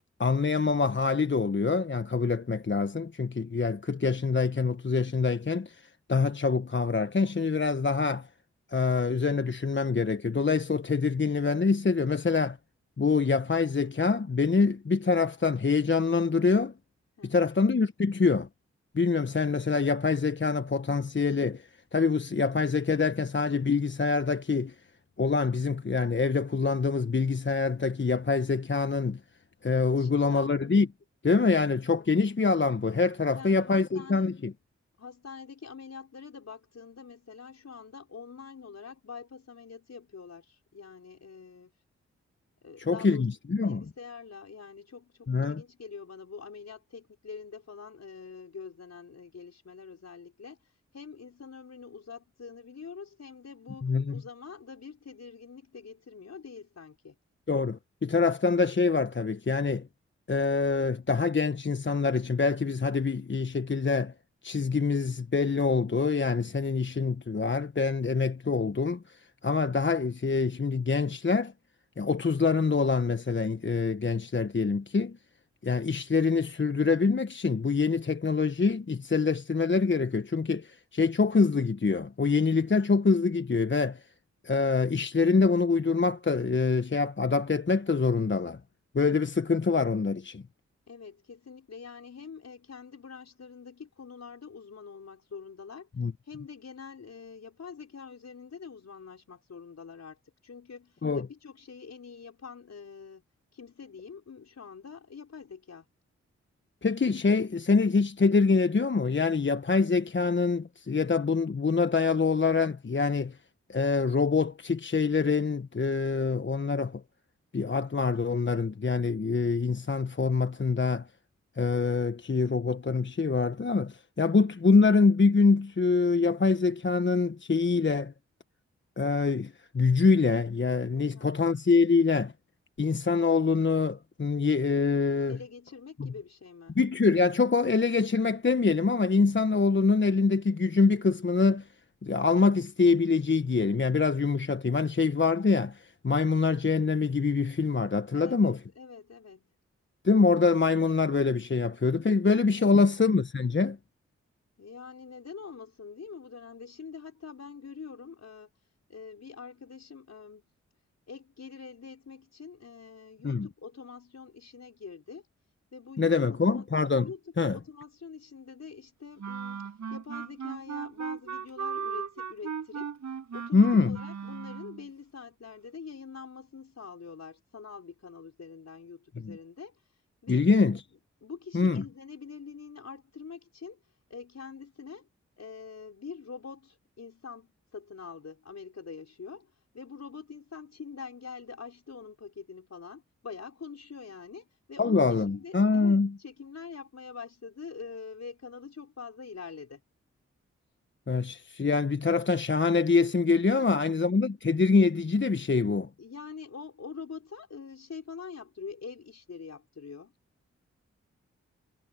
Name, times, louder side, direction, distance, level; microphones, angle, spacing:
voice 1, 0.2-8.3 8.7-12.6 13.0-16.7 17.2-18.5 18.9-24.7 25.2-29.2 29.6-30.9 31.2-34.5 42.8-43.8 45.3-45.6 53.8-54.2 57.5-59.9 60.3-64.1 64.4-71.5 72.0-75.2 75.6-84.0 84.4-88.6 88.9-90.4 96.0-96.1 101.0-101.3 106.8-113.4 113.7-117.0 117.5-121.1 121.6-128.1 129.0-132.3 132.8-135.4 136.0-136.1 136.7-141.7 142.0-148.6 150.0-153.8 163.2-163.5 166.0-167.1 167.4-167.6 173.5-174.0 179.2-179.4 180.3-180.8 181.5-181.8 194.8-196.1 201.1-205.9, left 4 dB, 40° left, 1.3 m, -25 dB
voice 2, 17.2-17.5 29.8-30.6 33.2-34.3 35.0-41.7 42.6-43.2 43.5-50.6 50.9-57.1 90.9-95.9 96.2-103.3 103.5-105.9 130.9-131.3 135.3-136.8 148.1-149.5 152.6-152.9 154.6-158.5 158.9-160.5 161.1-165.3 165.7-166.7 167.0-167.2 167.5-172.9 173.3-179.7 180.2-180.5 181.2-183.8 184.1-185.1 185.4-199.8 203.6-203.7 206.0-210.2, left 6 dB, 65° left, 5.0 m, -45 dB
sound 1, 169.2-174.9, right 6 dB, 70° right, 6.1 m, -37 dB
supercardioid pair, 40°, 29 cm